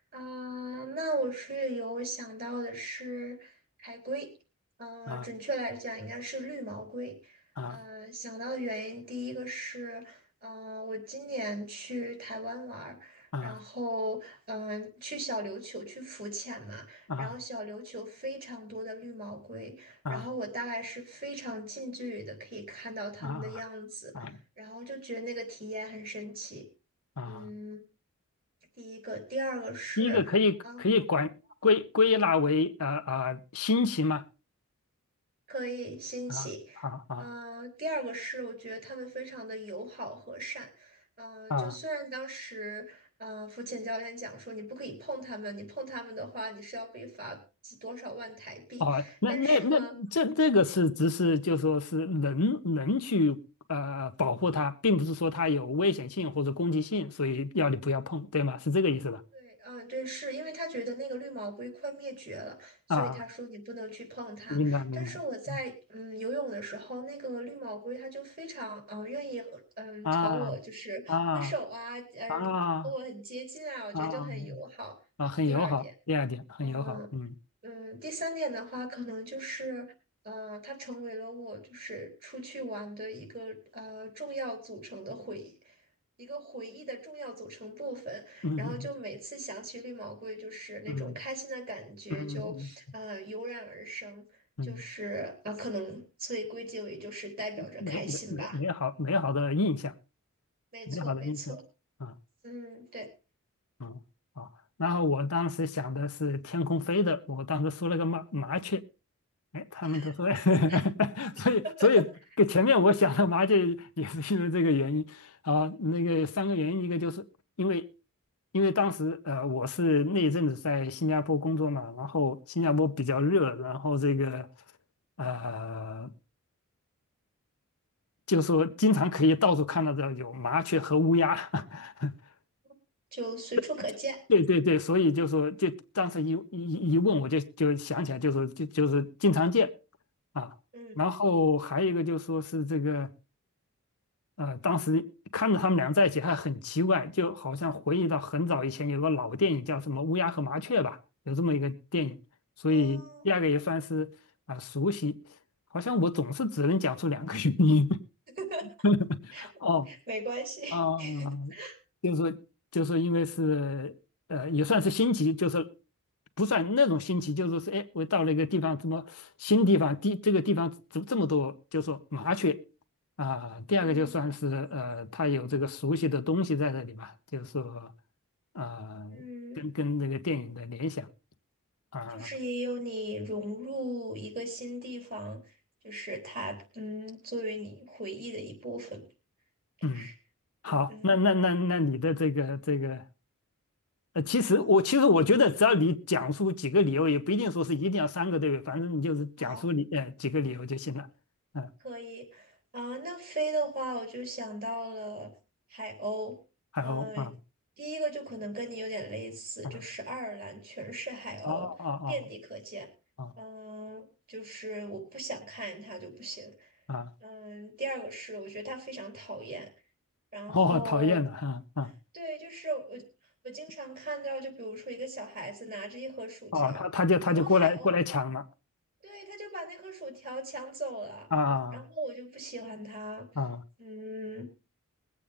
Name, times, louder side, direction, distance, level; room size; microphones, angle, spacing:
voice 1, 0.0-3.5 3.8-4.3 4.8-7.4 7.7-26.7 27.2-27.8 28.8-30.2 30.6-30.8 35.5-36.9 37.2-49.9 59.3-72.6 72.8-75.0 75.5-75.9 76.6-77.1 77.6-79.9 80.2-85.7 86.2-94.2 94.6-98.6 100.7-101.6 102.4-103.1 109.8-110.1 110.7-110.8 111.8-111.9 133.1-134.2 140.7-141.0 152.7-153.2 158.4-158.7 159.3-159.5 159.9-161.8 173.8-174.2 179.1-179.6 182.1-185.4 185.8-189.0 189.9-190.1 190.9-191.2 194.4-194.9 199.4-199.6 201.8-205.3 205.7-206.4 206.8-207.3 207.8-211.7 212.1-212.9 213.4-216.7 217.2-219.7 220.3-221.2 222.1-223.0 223.4-226.8 227.3-227.9 229.0-231.3 231.7-233.3 233.8-234.5, right 1 dB, 40° right, 3.7 m, -38 dB
voice 2, 23.2-23.5 24.1-24.4 27.2-27.5 30.0-31.4 31.6-34.2 36.3-36.5 36.8-37.3 41.5-41.8 48.8-53.4 53.7-59.2 62.9-63.2 64.5-65.2 65.5-65.6 70.0-70.6 71.1-71.5 72.3-72.9 73.9-74.6 75.2-77.3 88.4-88.9 90.9-91.2 92.1-92.7 94.6-94.8 97.8-99.9 100.9-101.6 102.0-102.1 103.8-104.0 104.4-104.5 104.8-108.8 109.5-112.0 112.4-117.2 117.6-117.8 118.5-124.5 125.2-126.1 128.3-132.1 134.3-139.7 140.3-140.5 140.9-143.1 144.4-151.0 151.3-152.2 152.6-154.1 154.5-155.1 155.7-158.0 158.8-159.9 160.7-161.5 162.0-162.4 162.7-163.9 164.3-165.7 166.4-172.6 173.2-177.9 178.5-179.2 179.6-181.1 181.9-182.3 189.8-190.1 190.6-193.0 194.1-201.1 201.5-201.7 206.7-207.4 209.6-209.8 211.4-212.2 213.2-213.3 216.9-217.1 220.5-221.9 226.5-228.4 231.3-231.8 233.4-233.6, left 3 dB, 90° left, 1.0 m, -27 dB
22.0 x 8.5 x 3.6 m
head